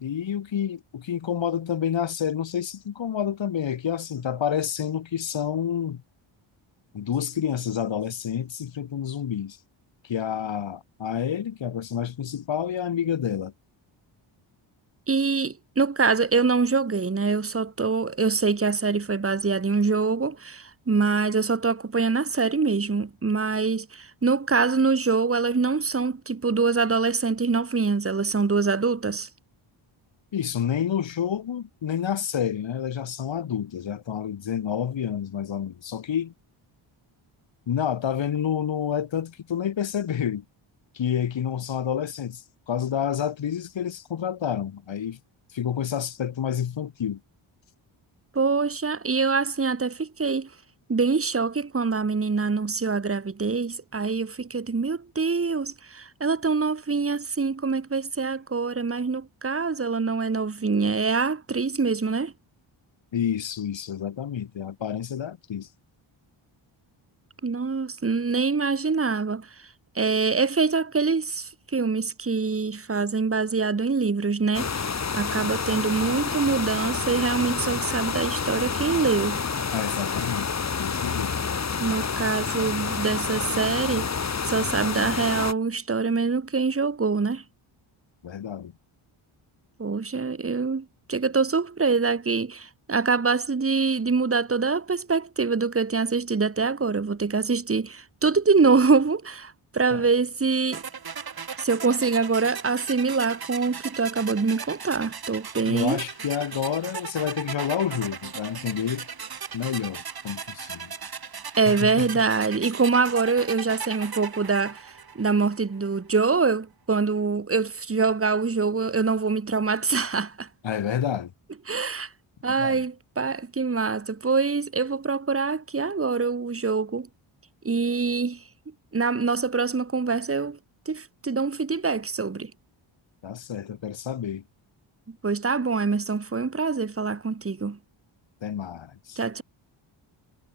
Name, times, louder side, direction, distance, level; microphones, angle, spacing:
voice 1, 0.0-6.0 6.9-9.6 10.0-13.5 30.3-36.3 37.7-40.4 40.9-45.2 45.5-47.2 63.1-65.7 79.7-80.5 80.8-81.3 88.2-88.7 99.9-100.0 105.6-109.0 109.5-110.9 111.7-112.1 120.6-121.3 122.5-122.8 133.2-134.4 138.4-139.2, left 9 dB, 65° left, 3.0 m, -29 dB
voice 2, 15.1-29.3 48.3-50.5 50.9-62.3 67.4-69.7 69.9-74.9 75.1-79.4 81.8-84.1 84.4-87.4 89.8-100.8 101.6-106.0 111.6-120.5 121.7-122.1 122.4-127.1 127.6-128.4 128.9-130.6 130.9-132.5 135.2-137.8 139.2-139.4, right 4 dB, 25° right, 2.7 m, -24 dB
sound 1, 74.5-85.5, left 5 dB, 35° left, 1.7 m, -29 dB
sound 2, 100.7-115.6, right 6 dB, 45° right, 4.0 m, -37 dB
cardioid pair, 105°, 50 cm